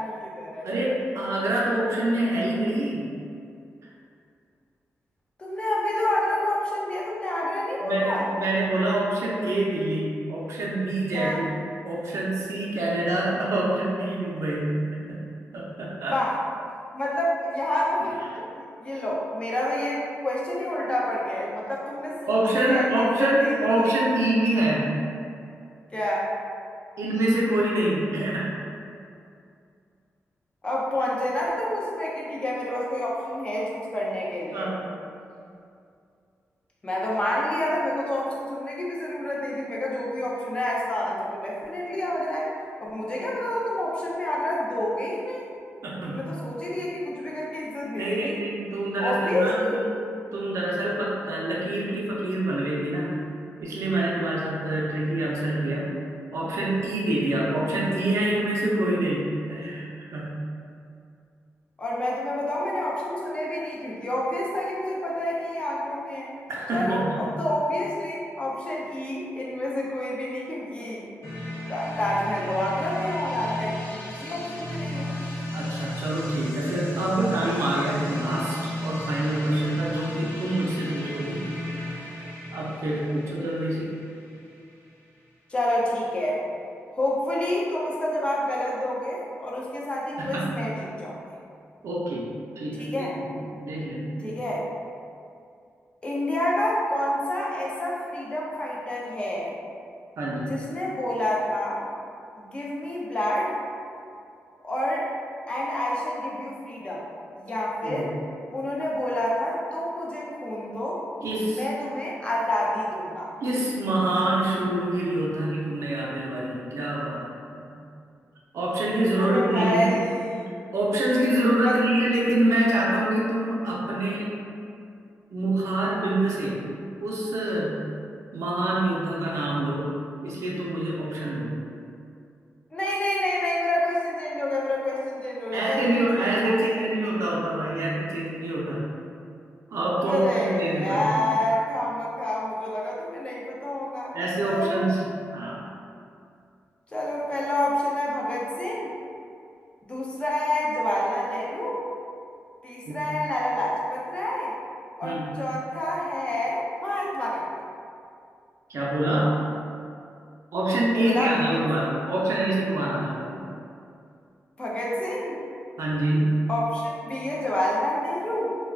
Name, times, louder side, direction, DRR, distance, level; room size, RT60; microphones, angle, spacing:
voice 1, 0.0-0.7 5.4-8.3 11.1-11.4 16.1-16.4 16.9-23.5 25.9-26.3 30.6-34.7 36.8-42.5 42.8-45.5 46.0-48.4 49.0-49.8 61.8-66.3 66.7-71.0 71.7-75.1 85.5-86.4 86.9-91.1 92.8-93.1 94.2-94.6 96.0-99.5 100.5-101.8 102.4-103.6 104.6-105.1 105.5-107.0 107.4-108.1 108.5-111.0 111.5-113.3 119.2-120.5 121.6-121.7 132.7-136.8 140.0-144.1 144.5-144.9 146.9-148.9 149.9-151.8 152.6-154.5 155.0-157.5 161.0-161.9 164.6-165.4 166.5-168.5, left 1 dB, 20° left, -4 dB, 0.4 m, -28 dB
voice 2, 0.6-3.1 7.8-11.5 11.8-15.2 15.5-16.2 22.3-24.9 27.0-28.6 34.5-35.0 45.8-46.3 48.0-49.9 50.3-53.2 53.6-56.0 56.3-60.4 66.5-67.3 75.5-81.5 82.5-83.9 90.2-90.6 91.8-92.3 92.6-94.4 100.2-100.6 107.8-108.1 111.2-111.7 113.4-117.2 117.6-117.8 118.5-120.0 120.7-124.3 125.3-126.7 127.0-127.8 128.3-130.0 130.2-131.5 135.5-138.8 139.7-141.1 144.1-145.1 145.3-145.6 152.9-153.0 155.0-155.4 158.7-159.4 160.5-163.5 165.8-166.4, right 1 dB, 80° right, -4 dB, 0.5 m, -26 dB
sound 1, 71.2-85.0, left 1 dB, 65° left, 0.6 m, -35 dB
2.3 x 2.2 x 3.2 m, 2.4 s
wide cardioid pair, 170°, 5 cm